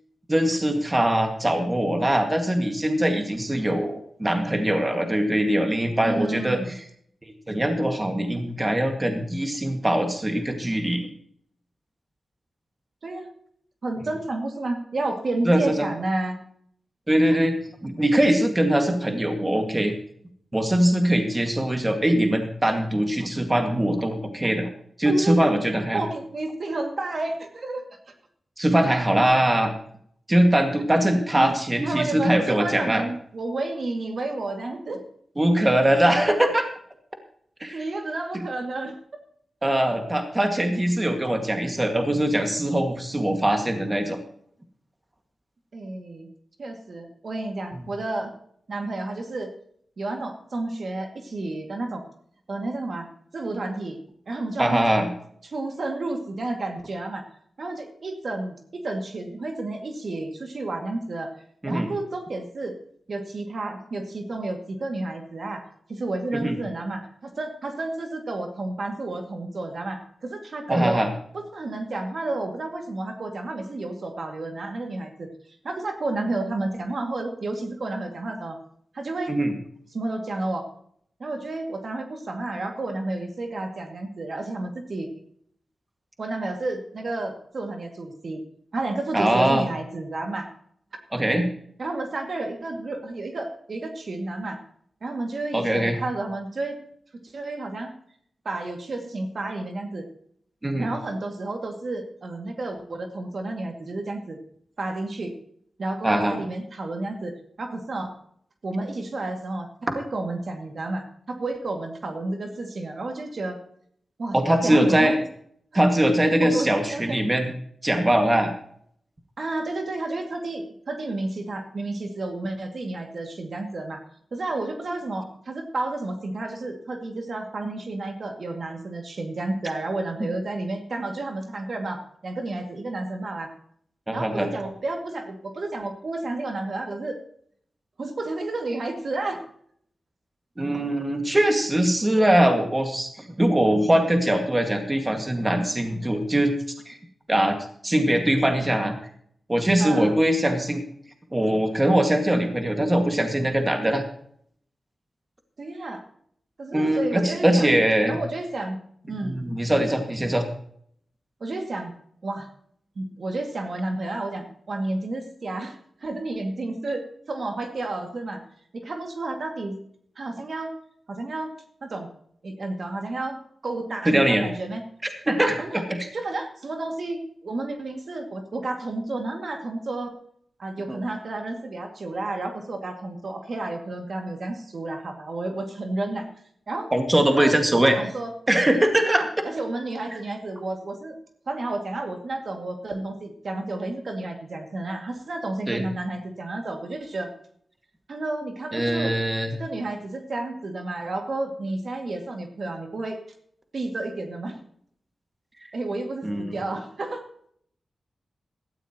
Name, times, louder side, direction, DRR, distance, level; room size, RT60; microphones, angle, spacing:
voice 1, 0.3-6.8 7.5-11.1 15.5-15.9 17.1-17.6 17.8-19.9 20.5-24.7 25.0-26.0 28.6-29.7 30.3-33.0 35.4-36.7 37.6-37.8 39.6-44.2 47.7-47.8 54.6-55.1 61.6-61.9 66.4-66.6 70.7-71.1 79.3-79.5 89.1-89.7 91.1-91.5 95.5-96.0 100.6-100.9 106.0-106.4 114.3-115.2 115.7-117.5 117.8-118.5 134.1-134.5 140.6-143.1 143.4-146.5 146.9-147.0 147.3-149.0 149.5-150.8 151.3-154.0 156.7-158.2 159.2-160.4 174.1-174.4 175.3-176.1 186.9-188.0 188.5-189.2 195.7-195.8 198.7-199.6 206.2-206.6, right 1 dB, 20° right, 4 dB, 2.0 m, -22 dB
voice 2, 6.0-6.8 13.0-13.3 13.8-16.4 25.0-25.4 25.9-27.9 31.3-31.5 31.8-35.0 37.7-38.9 39.6-39.7 45.7-46.3 46.6-48.3 48.7-49.5 50.0-52.0 52.5-53.1 53.3-54.0 54.3-54.8 55.4-57.3 57.6-61.3 61.6-62.8 63.1-71.0 71.3-75.3 75.6-78.6 78.9-79.4 79.9-80.7 81.2-85.1 86.2-88.4 88.7-90.5 91.8-94.6 95.0-96.8 97.2-97.9 98.4-100.1 100.8-104.4 104.8-105.3 105.8-108.1 108.6-109.7 109.9-113.6 114.2-115.2 115.7-115.8 116.4-117.2 119.4-124.0 124.3-133.5 134.1-137.2 138.0-139.4 142.1-142.3 149.8-150.2 155.6-156.0 156.6-157.7 158.1-158.8 159.1-159.4 161.4-161.9 162.2-162.5 163.0-168.4 168.7-169.8 170.2-170.7 171.1-172.1 172.4-173.4 173.6-174.8 175.6-175.8 176.1-180.1 180.6-186.3 186.7-186.9 187.3-188.3 189.1-191.2 191.5-197.3 198.1-199.1 199.6-203.2 203.7-204.6 205.7-207.2, right 2 dB, 60° right, 3 dB, 2.2 m, -31 dB
17.0 x 13.5 x 3.0 m, 0.65 s
wide cardioid pair, 95°, 0 cm